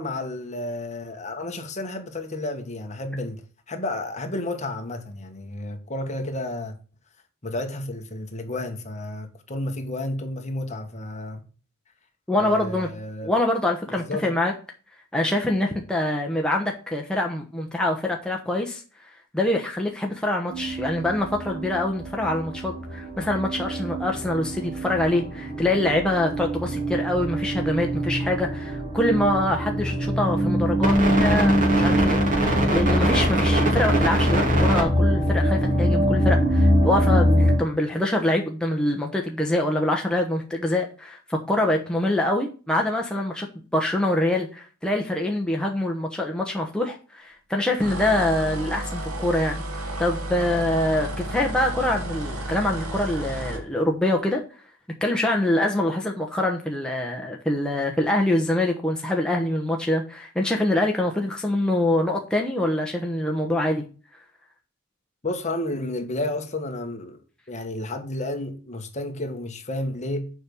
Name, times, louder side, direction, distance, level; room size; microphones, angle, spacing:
voice 1, 0.0-6.8 7.4-11.4 12.4-13.3 14.0-14.3 65.2-67.2 67.5-70.3, left 1 dB, 30° left, 1.5 m, -31 dB
voice 2, 12.3-12.9 13.2-14.5 15.1-18.8 19.3-43.5 43.7-54.4 55.0-63.8, left 1 dB, 5° left, 1.0 m, -25 dB
sound 1, 20.5-37.6, equal, 35° right, 3.0 m, -23 dB
sound 2, 47.8-53.6, right 1 dB, 80° right, 2.2 m, -32 dB
7.1 x 5.3 x 7.0 m
head